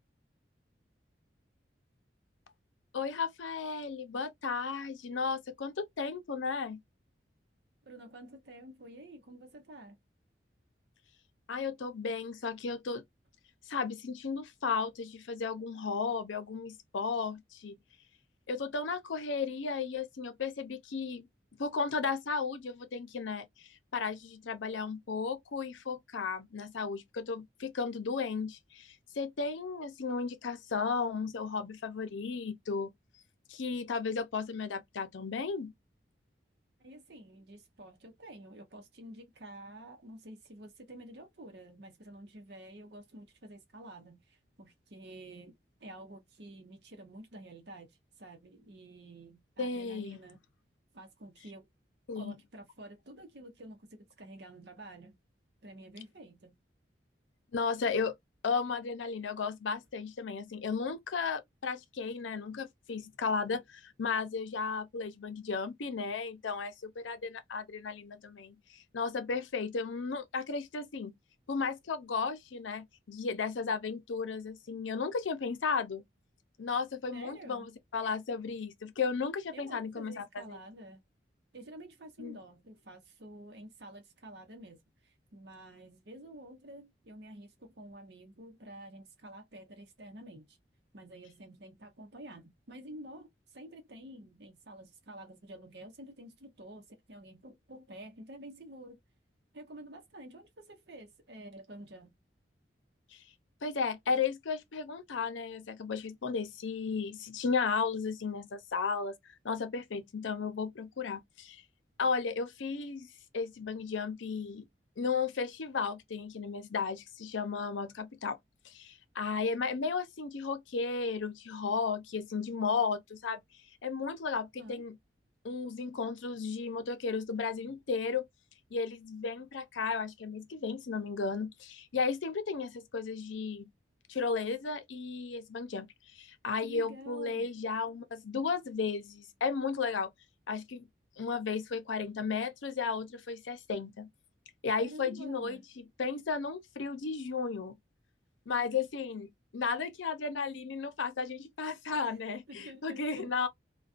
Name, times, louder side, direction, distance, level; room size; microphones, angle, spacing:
voice 1, 2.9-6.8 11.5-13.0 13.7-17.8 18.5-21.3 21.6-32.9 33.5-35.7 49.6-50.2 52.1-52.3 57.5-58.1 58.4-71.1 71.5-76.0 76.6-80.6 82.2-82.4 103.1-103.2 103.6-109.2 109.4-111.6 112.0-113.1 113.3-114.7 115.0-118.4 118.6-123.4 123.8-125.0 125.4-128.3 128.7-133.7 134.1-135.9 136.1-140.1 140.5-140.9 141.2-144.1 144.6-147.7 148.5-153.5, left 5 dB, 90° left, 0.5 m, -34 dB
voice 2, 7.9-10.0 36.8-45.5 45.8-47.9 48.2-50.4 50.9-51.7 52.1-55.2 55.6-56.5 77.1-77.7 79.5-81.0 81.5-90.6 90.9-99.0 99.5-102.1 124.6-124.8 136.6-137.5 144.8-145.6 152.0-152.2 152.5-153.4, right 1 dB, 65° right, 0.8 m, -49 dB
2.3 x 2.3 x 2.4 m
head